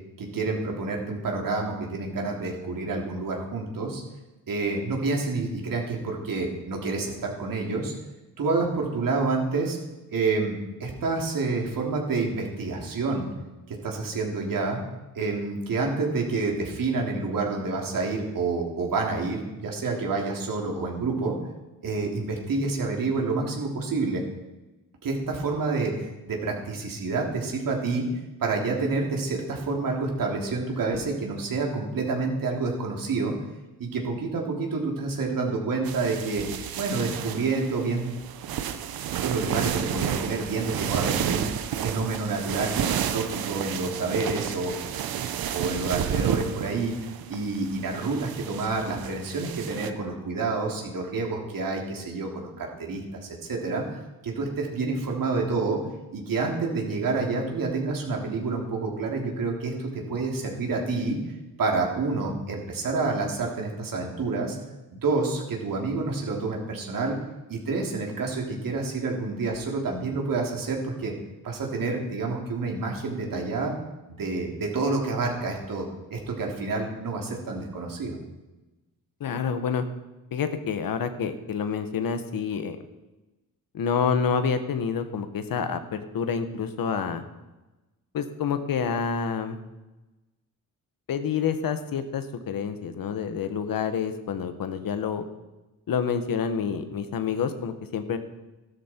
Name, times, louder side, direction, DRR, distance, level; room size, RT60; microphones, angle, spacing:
voice 1, 0.2-4.0 4.5-7.9 8.4-9.8 10.1-13.3 13.7-14.8 15.1-21.3 21.8-24.2 25.0-28.0 28.4-33.3 33.8-36.5 36.7-38.2 39.2-41.4 41.8-44.9 45.5-46.9 47.3-53.0 53.4-55.8 56.1-61.2 61.6-64.6 64.9-67.2 67.5-71.1 71.4-73.7 74.1-75.8 76.1-78.2, right 3 dB, 70° right, 0 dB, 3.3 m, -28 dB
sound 1, 35.8-49.9, right 9 dB, 85° right, 0.9 m, -31 dB
voice 2, 79.2-79.8 80.3-82.8 83.7-87.2 88.1-89.6 91.1-95.2 95.9-98.2, left 6 dB, 70° left, 9 dB, 1.3 m, -28 dB
13.5 x 12.5 x 4.5 m, 1.1 s
cardioid pair, 85°, 35 cm